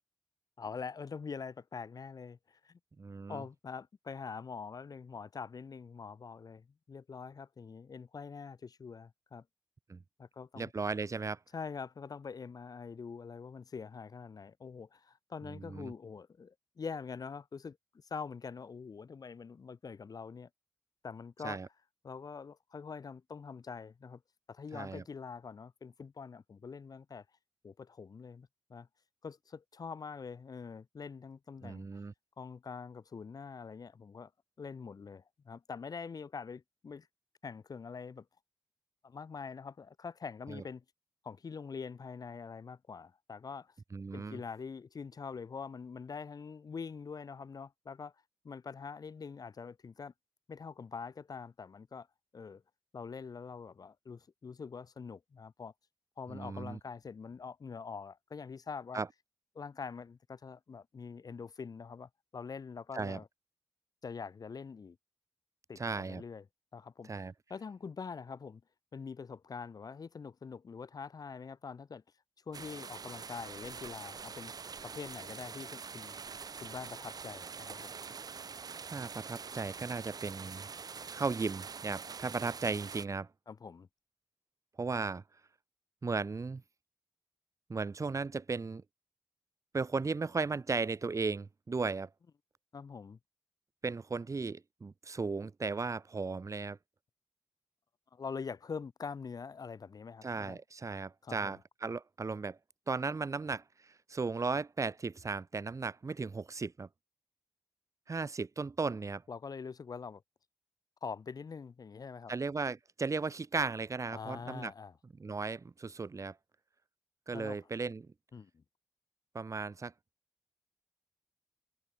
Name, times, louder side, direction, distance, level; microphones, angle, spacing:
voice 1, 0.6-2.8 3.3-9.4 10.2-10.7 11.5-20.5 21.0-21.6 22.0-24.2 24.5-27.2 27.6-28.9 29.2-31.9 32.4-34.3 34.6-37.1 37.4-38.2 39.0-40.8 41.2-43.7 44.1-48.1 48.4-50.1 50.5-52.1 52.3-52.6 52.9-55.7 56.2-59.0 59.5-63.3 64.0-65.0 65.7-66.4 66.7-67.1 67.5-68.6 68.9-72.0 72.5-76.2 76.6-78.0 83.5-83.9 92.7-93.2 98.1-100.6 101.2-101.6 109.3-110.2 111.0-112.3 114.1-114.9 117.3-117.6 118.3-118.6, left 5 dB, 65° left, 5.1 m, -44 dB
voice 2, 3.0-3.4 9.9-10.0 10.5-11.4 15.5-15.9 21.4-21.7 24.7-25.0 31.6-32.1 40.5-40.6 43.9-44.4 56.3-56.8 58.9-59.1 62.9-63.2 65.7-66.2 67.1-67.3 78.9-80.6 81.1-83.3 84.8-85.2 86.0-86.6 87.7-88.8 89.7-92.1 93.8-96.8 100.2-102.6 102.9-106.9 108.1-109.2 112.3-114.7 115.2-116.4 117.3-118.1 119.3-119.9, right 4 dB, 50° right, 3.2 m, -36 dB
sound 1, 72.5-83.0, right 5 dB, 65° right, 4.3 m, -45 dB
cardioid pair, 50°, 7 cm